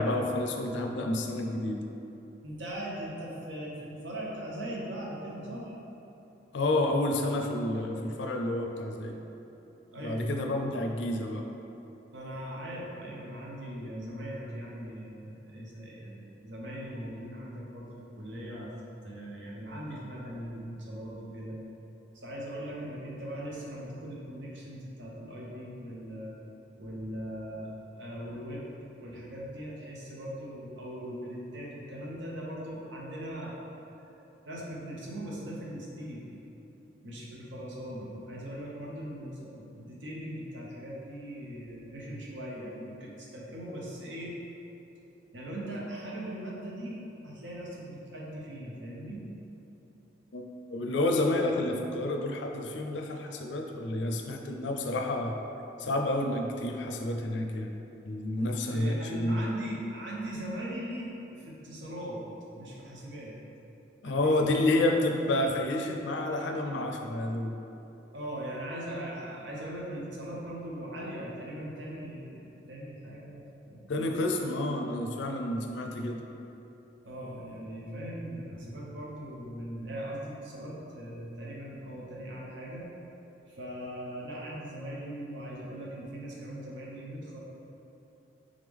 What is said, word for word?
بقى في سوق دهب ده من السنة الجديدة. انت قاعد انت في في الفرع بتاع زايد بقى على كده صح؟ اه، أول سنة في ال- في الفرع اللي هو بتاع زايد. بعد ايوه. كده بقى بتاع الجيزة بقى. انا عارف، ايوه انا عندي زمايلك يعني، آه، ز- يعني زمايلي موجودين عندك برضه في الكليه، في يعني عندي في مدني واتصالات وكده. بس عايز اقول لك انك انت بقى لسه لما تاخد الكونكشنز بتاعت الاي تي وال وال آه، والويب والحاجات دي هتحس برضه، او البرنتات والكلام ده، ده برضه عندنا رسم بنرسمه، بس ده في الستيل مش في الخرسانة. عايز اقول لك برضو ان الديتيلنج بتاع الحاجات دي رخم شوية، يعني ممكن تستخدمه بس ايه، يعني لو انت حابب المادة دي هتلاقي نفسك بتأدي فيها، فاهمني؟ طب اللي هو زمايلك اللي في القاهرة دول حد فيهم دخل حاسبات ولا إيه؟ سمعت إنها بصراحة صعب أوي إنك تجيب حاسبات هناك، يعني المنافسة هناك آه، شديدة. عندي عندي زمايلي في اتصالات مش في حاسبات. اه، دي اللي هي بتبقى خيشت معاه على حاجة من عشرة يا دوب. اه يعني عايز أ- عايز اقول لك الاتصالات برضو عالية تقريبا، تاني تاني حاجة في تاني قسم، اه أنا فعلا سمعت كده. اه يعني فاهم، حاسبات برضو من آه، قصدي اتصالات آه، تقريبا اه تاني اعلى حاجة. فلا عندي زمايلي، وعايز اقول لك ان في ناس كمان زمايلي بتخرج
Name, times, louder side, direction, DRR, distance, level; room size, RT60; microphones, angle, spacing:
voice 1, 0.0-1.8 6.5-9.2 10.0-11.4 50.3-50.4 50.7-55.4 55.8-57.8 58.1-59.4 64.0-67.5 73.9-76.2, left 1 dB, 75° left, 3 dB, 0.4 m, -29 dB
voice 2, 2.4-5.7 9.9-11.0 12.1-18.7 19.0-21.6 22.1-26.3 26.8-27.7 28.0-28.7 29.0-33.5 33.9-34.1 34.4-36.3 37.0-44.4 45.3-47.0 47.2-49.2 58.7-62.2 62.5-63.4 64.0-64.6 68.1-73.9 77.0-82.8 83.5-87.4, right 1 dB, 80° right, -4 dB, 0.8 m, -40 dB
3.6 x 3.4 x 3.5 m, 2.9 s
head